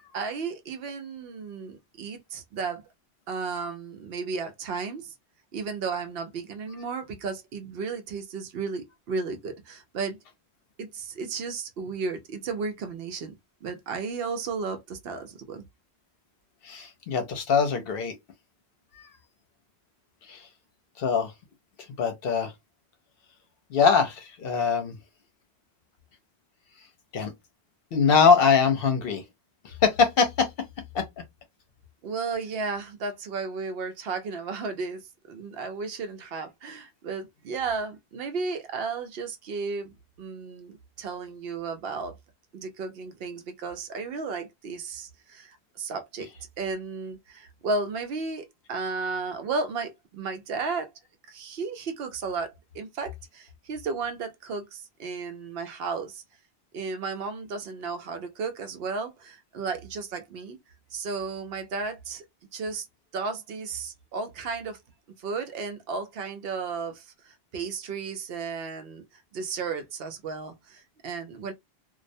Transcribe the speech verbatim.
I even eat that um, maybe at times, even though I'm not vegan anymore, because it really tastes really, really good. But it's it's just weird. It's a weird combination. But I also love tostadas as well. Yeah, tostadas are great. So, but uh, yeah, um, damn. Now I am hungry. Well, yeah, that's why we were talking about this. I we shouldn't have, but yeah, maybe I'll just keep um, telling you about the cooking things because I really like this subject. And well, maybe uh, well, my my dad he he cooks a lot. In fact, he's the one that cooks in my house. Eh, my mom doesn't know how to cook as well, like just like me, so my dad just does this all kind of food and all kind of pastries and desserts as well. And when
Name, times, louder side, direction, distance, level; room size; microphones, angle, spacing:
voice 1, 0.1-2.8 3.3-5.1 5.5-10.2 10.8-13.3 13.6-15.6 32.0-42.2 42.5-46.3 46.6-50.9 51.3-56.2 56.7-60.6 60.9-62.2 62.5-62.9 63.1-64.8 65.2-69.0 69.3-71.5, right 4 dB, 75° right, 0.8 m, -34 dB
voice 2, 16.6-18.2 20.3-20.5 21.0-21.3 22.0-22.5 23.7-25.0 27.1-27.3 27.9-29.2 29.6-30.5 30.9-31.0, left 6 dB, 70° left, 0.8 m, -22 dB
2.3 x 2.1 x 2.6 m
omnidirectional pair, 1.0 m